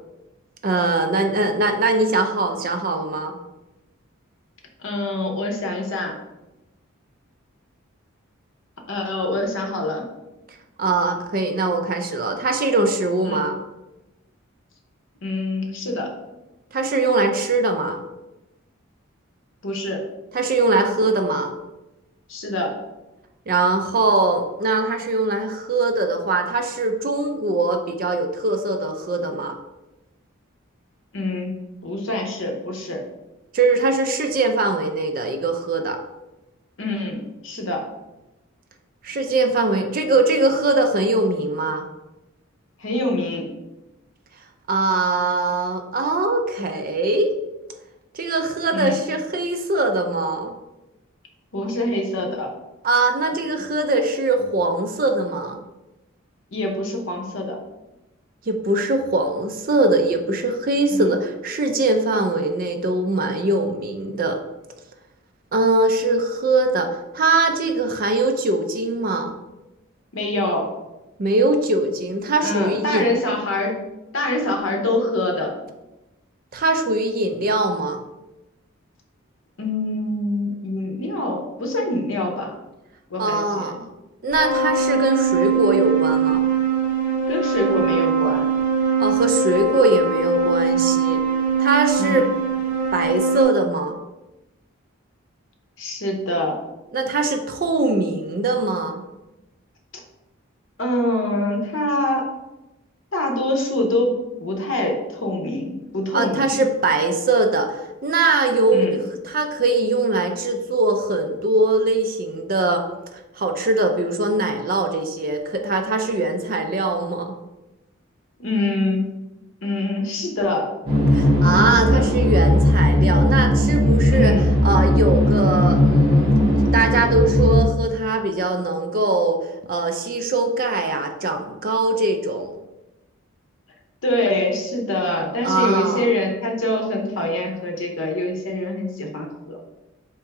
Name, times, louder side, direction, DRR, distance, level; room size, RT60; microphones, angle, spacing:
voice 1, 0.6-3.4 10.8-13.6 16.7-18.0 20.3-21.5 23.5-29.6 33.5-36.0 39.0-41.8 44.7-47.3 48.1-50.5 52.8-55.6 58.5-64.4 65.5-66.9 67.1-69.4 71.2-73.1 76.5-78.0 83.2-83.8 84.2-86.5 89.0-91.2 91.6-92.3 92.9-94.0 96.9-99.0 106.1-112.8 113.1-117.3 121.1-124.3 124.6-129.4 129.7-132.5 135.4-136.1, right 2 dB, 45° right, 6 dB, 0.4 m, -21 dB
voice 2, 4.8-6.1 8.9-10.0 13.2-13.4 15.2-16.1 19.6-20.0 22.3-22.7 31.1-33.0 36.8-37.2 37.4-37.9 42.8-43.5 48.7-49.0 51.5-52.5 56.5-57.6 60.9-61.1 70.1-70.7 72.4-73.8 74.1-75.5 79.6-82.5 83.1-83.7 87.3-88.5 92.0-92.3 95.8-96.6 100.8-102.3 103.1-104.1 104.4-106.6 108.7-108.9 118.4-119.1 119.6-120.7 121.7-122.1 124.1-124.5 134.0-139.6, left 1 dB, 70° left, 2 dB, 0.8 m, -24 dB
sound 1, 84.3-93.4, right 5 dB, 45° left, 1.1 m, -21 dB
sound 2, 120.9-127.6, left 1 dB, 25° right, 1.0 m, -17 dB
3.5 x 3.0 x 4.6 m, 0.99 s
head